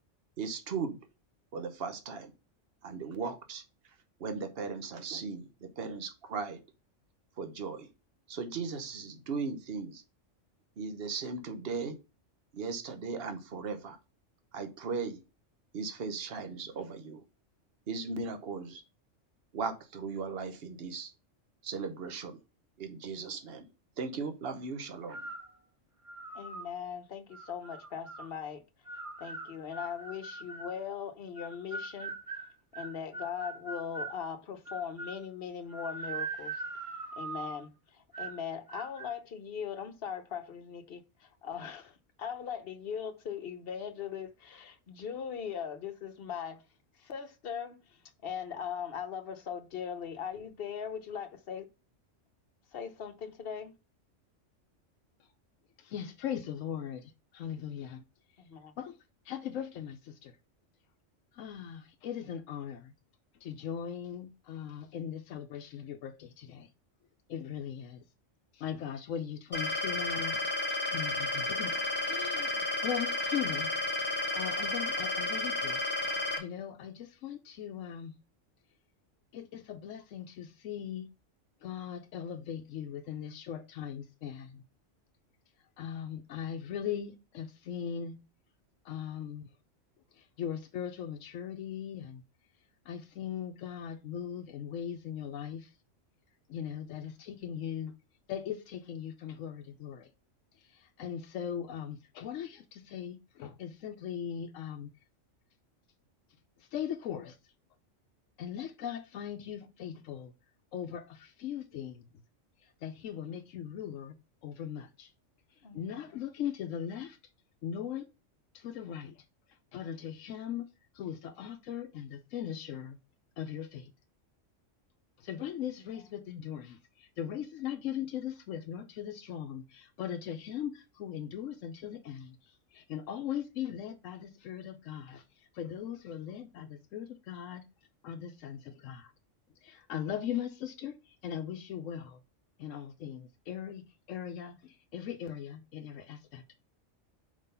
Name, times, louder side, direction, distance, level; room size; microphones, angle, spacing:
voice 1, 0.4-1.0 1.5-2.3 2.8-3.6 4.2-6.6 7.4-7.9 8.3-10.0 10.8-12.0 12.5-14.0 14.5-15.2 15.7-17.2 17.9-18.8 19.5-21.1 21.6-22.4 22.8-23.7 24.0-25.2, right 5 dB, 55° right, 1.1 m, -37 dB
sound 1, 25.1-25.5 26.1-26.7 27.3-28.3 28.9-30.8 31.4-34.2 34.7-35.2 35.7-37.7 38.1-38.4 38.7-39.1, right 3 dB, 30° right, 1.0 m, -41 dB
voice 2, 26.3-28.6 29.2-32.1 32.7-36.6 37.2-46.6 47.0-51.7 52.7-53.7 58.4-58.7 115.6-116.0, left 7 dB, 55° left, 1.0 m, -40 dB
voice 3, 55.8-58.0 58.8-59.0 59.2-60.4 61.3-62.9 63.4-66.7 67.3-68.0 68.5-70.4 70.9-75.9 76.4-78.2 79.3-81.1 81.6-84.6 85.8-88.2 88.8-89.5 90.1-92.2 92.8-95.7 96.5-97.9 98.3-100.1 100.6-104.9 106.6-107.4 108.4-110.3 110.7-112.1 112.6-114.1 114.4-115.1 115.7-117.2 117.6-118.1 118.5-119.2 119.7-120.7 120.9-123.0 123.4-123.9 125.2-137.6 138.0-139.1 139.6-142.2 142.6-146.5, left 9 dB, 85° left, 1.0 m, -39 dB
sound 2, 69.5-76.4, left 2 dB, 10° left, 1.1 m, -32 dB
5.1 x 3.7 x 5.5 m
omnidirectional pair, 1.3 m